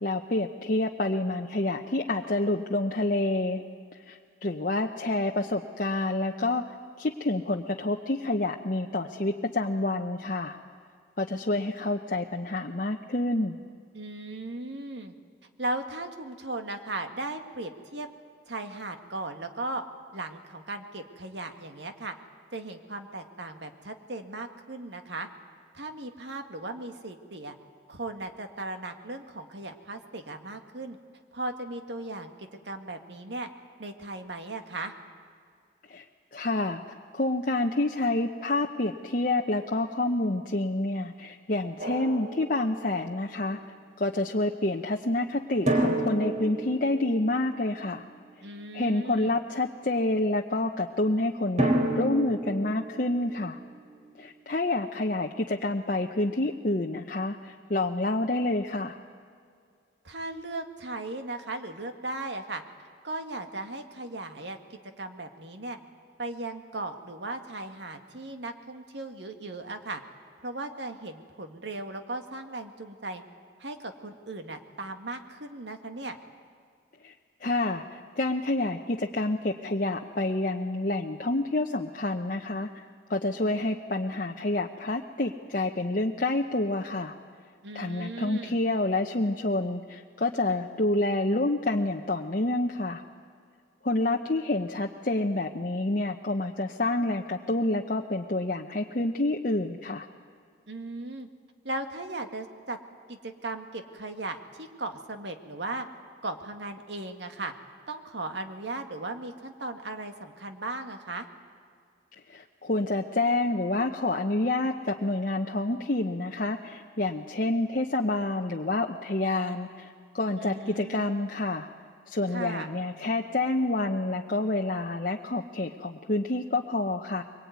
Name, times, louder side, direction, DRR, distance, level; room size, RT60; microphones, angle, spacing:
voice 1, 0.0-3.6 4.1-10.6 11.2-13.6 35.9-36.0 36.3-43.6 44.0-48.0 48.7-53.6 54.2-59.0 77.0-77.1 77.4-82.8 83.1-87.1 87.7-93.0 93.8-100.1 112.3-121.7 122.1-127.2, left 2 dB, 45° left, 1 dB, 0.9 m, -28 dB
voice 2, 13.9-15.1 15.6-18.1 18.5-19.8 20.1-22.2 22.5-25.3 25.7-27.5 27.9-31.0 31.3-33.5 33.8-34.9 48.4-49.4 60.0-62.6 63.0-65.8 66.2-70.0 70.4-73.2 73.6-76.2 87.6-88.6 100.7-101.3 101.6-102.8 103.1-105.9 106.2-107.5 107.9-111.3 120.4-121.2 122.3-122.7, right 2 dB, 70° right, 6 dB, 2.0 m, -37 dB
Drum, 41.8-43.2 45.7-48.6 51.6-54.4, right 1 dB, 35° right, 4.0 m, -31 dB
23.0 x 23.0 x 9.5 m, 2.2 s
head